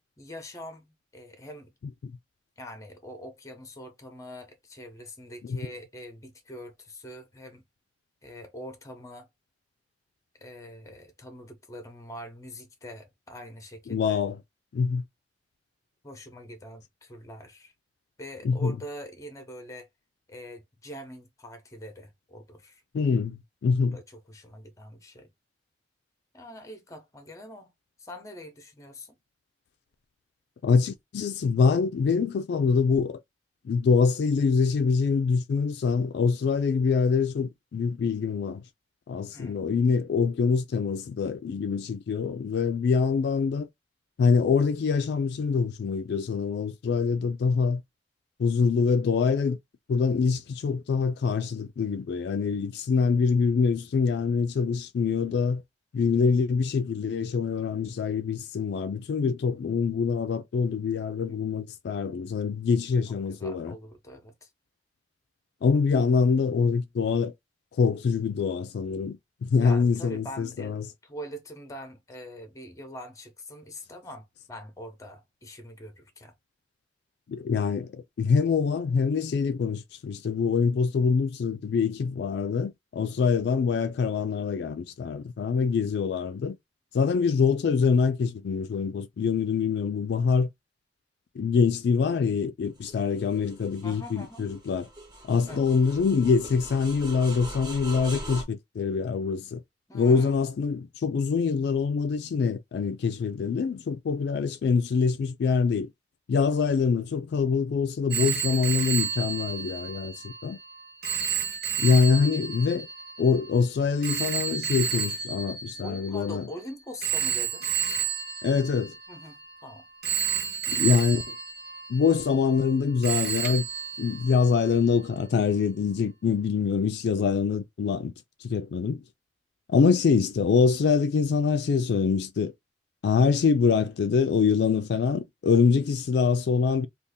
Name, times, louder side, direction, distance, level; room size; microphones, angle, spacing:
voice 1, 0.2-1.7 2.6-7.6 8.2-9.3 10.3-14.2 16.0-17.7 18.2-19.9 20.3-22.8 23.9-25.3 26.3-27.7 28.0-29.2 39.3-39.6 61.3-61.4 63.1-64.5 69.6-76.3 93.8-94.5 95.5-95.6 99.9-100.4 115.8-117.6 119.1-119.9, equal, 20° left, 0.7 m, -43 dB
voice 2, 13.9-14.4 14.7-15.0 18.4-18.8 22.9-24.0 30.6-33.2 33.7-38.6 39.1-43.7 44.2-47.8 48.4-49.6 49.9-55.6 55.9-63.7 65.6-67.3 67.8-70.8 77.3-86.6 86.9-90.5 91.4-94.9 95.3-99.6 99.9-105.9 106.3-110.6 111.8-112.9 113.2-116.5 118.4-118.9 120.7-121.2 121.9-123.7 124.0-128.1 128.4-129.0 129.7-132.5 133.0-136.9, left 5 dB, 65° left, 0.3 m, -25 dB
sound 1, 92.8-98.4, right 1 dB, 25° right, 1.0 m, -42 dB
Telephone, 108.1-116.5 117.0-119.5 120.0-122.7 123.0-124.8, right 8 dB, 60° right, 0.7 m, -31 dB
2.6 x 2.4 x 3.5 m
head